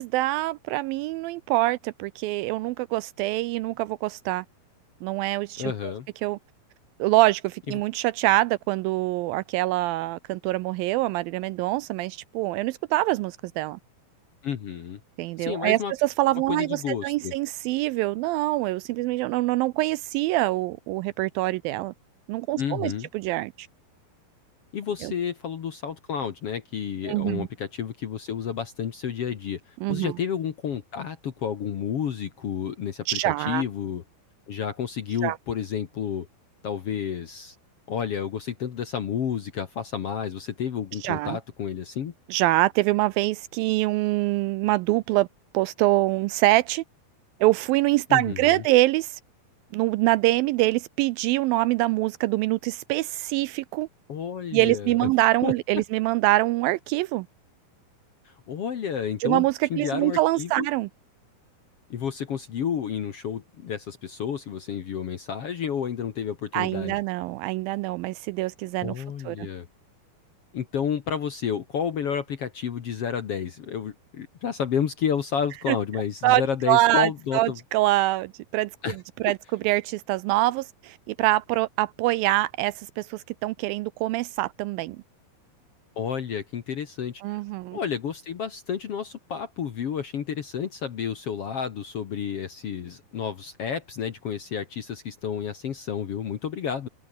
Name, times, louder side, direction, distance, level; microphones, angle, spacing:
voice 1, 0.0-4.5 5.0-5.7 6.2-6.4 7.0-13.8 15.2-21.9 22.3-23.7 25.0-25.1 27.1-27.5 29.8-30.1 33.1-33.6 35.2-35.4 41.0-41.4 42.3-45.3 45.5-46.8 47.4-49.2 49.7-53.9 54.5-57.3 59.2-60.9 66.5-69.5 75.7-75.8 76.2-78.7 79.2-79.4 79.6-85.0 87.2-87.8, right 18 dB, 80° right, 2.2 m, -24 dB
voice 2, 5.6-6.1 14.4-15.0 15.4-15.9 16.5-17.3 22.6-23.1 24.7-34.0 34.5-36.3 36.6-37.5 37.9-42.1 48.1-48.6 54.1-55.1 55.4-55.5 58.2-60.7 61.9-67.0 68.8-69.7 70.5-77.6 78.8-79.0 79.2-79.3 86.0-87.4 87.7-96.9, left 8 dB, 55° left, 1.7 m, -31 dB
omnidirectional pair, 4.4 m